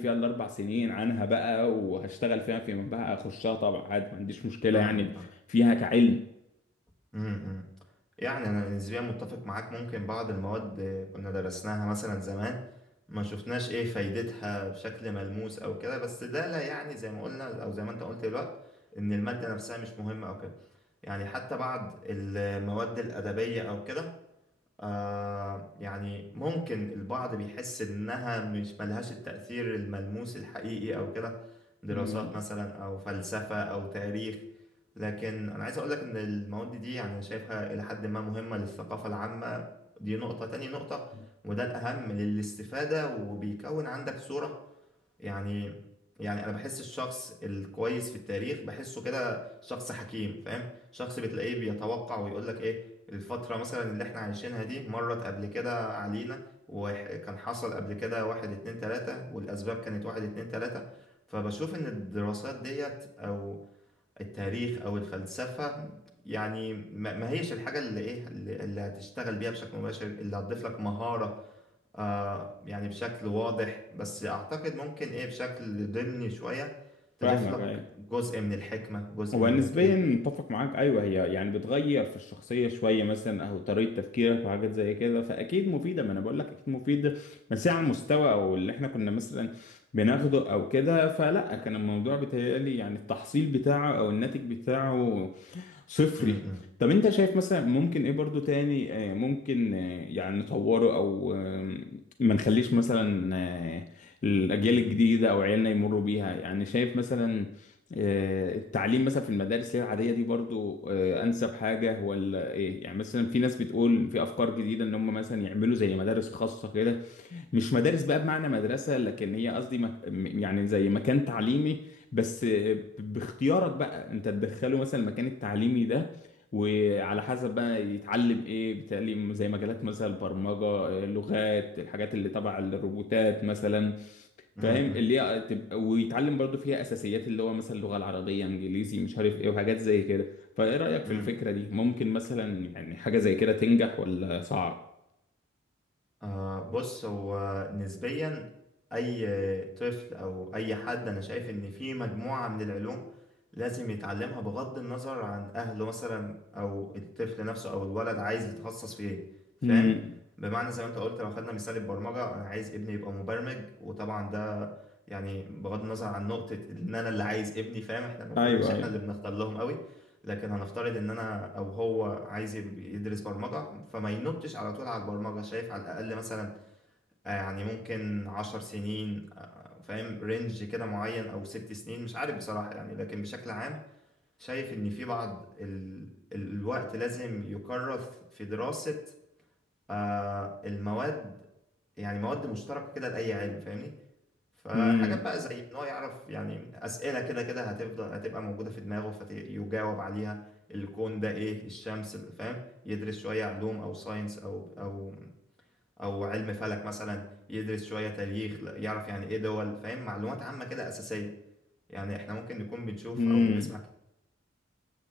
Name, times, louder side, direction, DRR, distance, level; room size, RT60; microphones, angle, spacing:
voice 1, 0.0-5.1 5.5-6.2 31.9-32.3 77.2-77.8 79.3-96.4 96.8-126.1 126.5-134.3 134.6-144.8 159.6-160.1 168.4-168.9 194.7-195.2 213.2-213.7, left 4 dB, 40° left, 7 dB, 0.3 m, -28 dB
voice 2, 7.1-7.7 8.2-12.6 13.1-18.5 18.9-20.5 21.0-24.1 24.8-31.4 31.8-34.4 34.9-39.7 40.0-41.1 41.4-44.5 45.2-45.8 46.2-56.4 56.7-60.8 61.3-63.6 64.2-65.9 66.2-71.4 71.9-76.7 77.2-77.6 77.9-79.9 96.2-96.6 104.7-105.0 134.6-135.0 141.0-141.4 146.2-148.5 148.9-153.1 153.5-159.2 159.7-159.9 160.4-164.7 165.1-169.8 170.2-176.6 177.2-183.8 184.4-188.1 188.3-189.0 189.9-191.4 192.0-193.9 194.6-200.4 200.7-205.3 206.0-211.3 211.9-213.9, left 1 dB, ahead, -2 dB, 1.2 m, -35 dB
7.4 x 7.0 x 3.7 m, 0.83 s
head